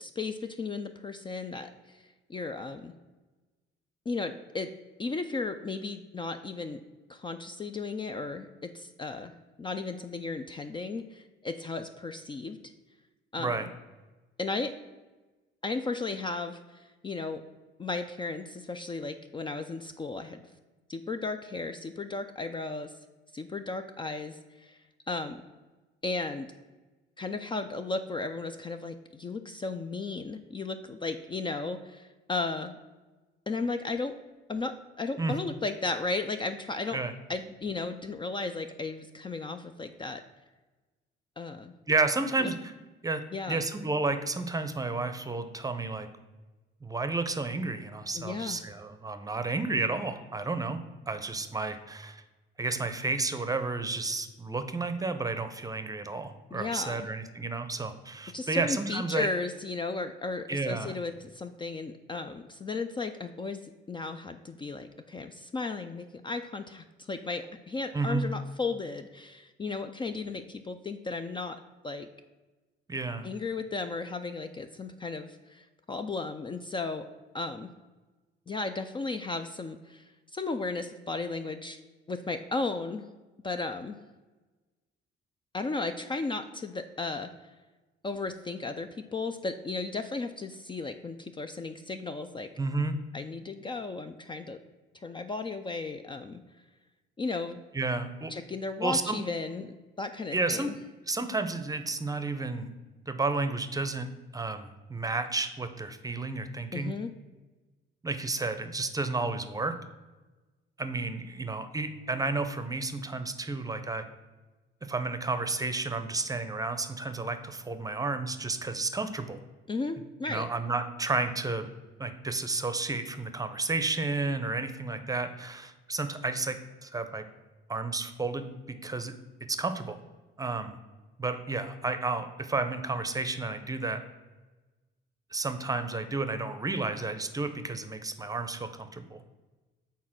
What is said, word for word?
space between you and the person that you're um you know it even if you're maybe not even consciously doing it or it's uh not even something you're intending, it's how it's perceived. um Right. and i i unfortunately have, you know my appearance, especially like when I was in school, I had super dark hair, super dark eyebrows, super dark eyes, um and kind of had a look where everyone was kind of like, "You look so mean. You look like," you know, uh, and I'm like, "I don't I'm not I don't wanna look Mhm. like that, right?" Like, I'm try I don't Yeah. I, you know, didn't realize, like, I was coming off with, like, that, uh, Yeah, sometimes look. yeah, yeah, Yeah. some well, like, sometimes my wife will tell me, like, "Why do you look so angry?" And I'll s I'll just Yeah. say, "Uh, I'm not angry at all. I don't know. I just my I guess my face or whatever is just looking like that, but I don't feel angry at all or upset Yeah. or anything, you know?" So, Just but yeah, certain sometimes I features, you know, are are yeah. associated with something, and, um, so then it's like I've always now had to be like, "Okay, I'm smiling, making eye contact, like, my hand arms are Mhm. not folded." You know, what can I do to make people think that I'm not, like, Yeah. angry with them or having, like, a some kind of problem? And so, um, yeah, I definitely have some some awareness with body language with my own, but, um, I don't know, I try not to the uh overthink other people's, but, you know, you definitely have to see, like, when people are sending signals, like, Mhm. "I need to go, I'm trying to turn my body away," um, you know, Yeah. Well checking their well, watch some even, that kinda yeah, some thing. sometimes it's it's not even their body language doesn't, um, match what they're feeling or thinking. Mhm. Like you said, it just doesn't always work. I mean, you know, e and I know for me sometimes too, like, I if I'm in a conversation, I'm just standing around, sometimes I like to fold my arms just because it's comfortable. Mhm. You know, Right. I'm not trying to, like, disassociate from the conversation or anything like that. Sometimes I just like to have my arms folded because it it's comfortable. Um, but yeah, I I'll if I'm in conversation and I do that, sometimes I do it and I don't realize it, I just do it because it makes my arms feel comfortable.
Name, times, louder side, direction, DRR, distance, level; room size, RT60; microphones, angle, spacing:
voice 1, 0.0-2.0 2.3-2.9 4.1-4.7 5.0-6.8 7.1-9.3 9.6-12.6 13.3-13.7 14.4-14.7 15.6-17.4 17.8-20.4 20.9-22.9 23.3-24.8 25.1-25.4 26.0-26.5 27.2-32.8 33.5-34.1 34.5-37.0 37.3-40.2 41.4-41.7 42.4-42.5 43.3-43.6 48.1-48.7 56.5-57.1 58.3-72.1 73.2-77.1 77.3-77.7 78.5-80.1 80.3-81.8 82.1-83.1 83.4-84.0 85.5-87.3 88.0-92.5 93.1-94.6 94.9-96.4 97.2-97.6 98.3-100.7 106.7-107.1 119.7-120.5, left 3 dB, 25° left, 8 dB, 0.4 m, -35 dB
voice 2, 41.9-42.7 43.0-46.1 46.8-50.8 51.1-52.2 52.6-59.3 60.5-60.9 67.9-68.3 72.9-73.3 92.6-93.0 97.7-98.3 98.8-99.2 100.3-100.8 101.1-102.7 103.1-106.9 108.0-109.7 110.8-114.0 114.8-119.4 120.2-121.7 122.0-127.2 127.7-129.1 129.5-130.0 130.4-130.8 131.2-134.0 135.3-139.2, right 3 dB, 20° right, 9 dB, 0.7 m, -31 dB
6.5 x 4.1 x 5.9 m, 1.2 s
cardioid pair, 90°, 20 cm